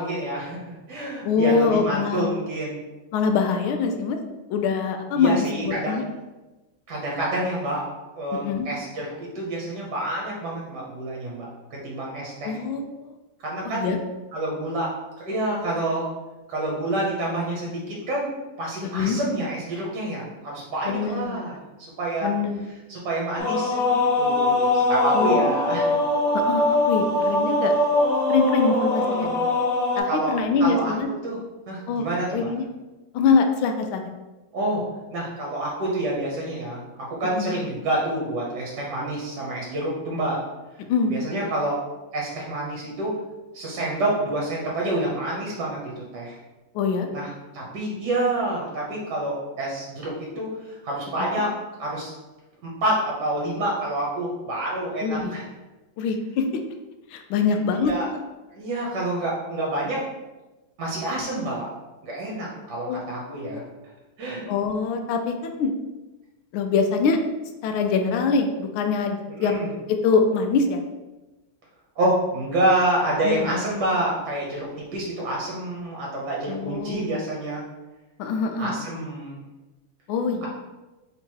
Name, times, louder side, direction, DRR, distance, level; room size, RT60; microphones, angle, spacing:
voice 1, 0.0-2.8 5.2-6.0 6.9-7.8 8.1-11.4 11.7-12.6 13.4-13.8 14.3-14.9 15.2-16.1 16.5-18.3 18.6-22.3 22.9-25.9 28.7-29.4 30.0-30.9 31.2-31.4 31.7-32.5 34.5-34.8 35.1-36.8 37.1-40.4 41.1-41.8 42.1-43.1 43.5-46.4 47.1-51.5 51.8-52.1 52.6-55.5 57.7-58.1 58.5-60.0 60.8-61.7 62.0-63.6 64.2-64.4 69.4-69.7 72.0-77.6 78.6-79.4 80.4-80.5, right 1 dB, 60° right, -4 dB, 1.3 m, -28 dB
voice 2, 1.2-2.3 3.1-4.2 4.5-6.0 8.3-8.7 12.4-13.1 13.6-14.0 18.8-19.2 20.8-21.6 22.2-22.7 25.1-25.8 26.3-27.7 28.3-29.3 30.0-31.1 31.9-32.0 32.3-32.7 33.1-34.0 37.4-37.5 40.9-41.2 46.7-47.1 51.2-51.4 55.0-55.3 56.0-56.4 57.1-57.9 62.8-63.0 63.4-63.7 64.5-65.7 66.5-67.2 67.6-69.5 70.0-70.8 73.2-73.5 76.5-77.2 78.2-78.7 80.1-80.5, left 5 dB, 80° left, 5 dB, 1.3 m, -24 dB
sound 1, 23.4-30.0, left 2 dB, 45° left, 1.2 m, -22 dB
3.7 x 2.9 x 4.4 m, 1.1 s
omnidirectional pair, 2.3 m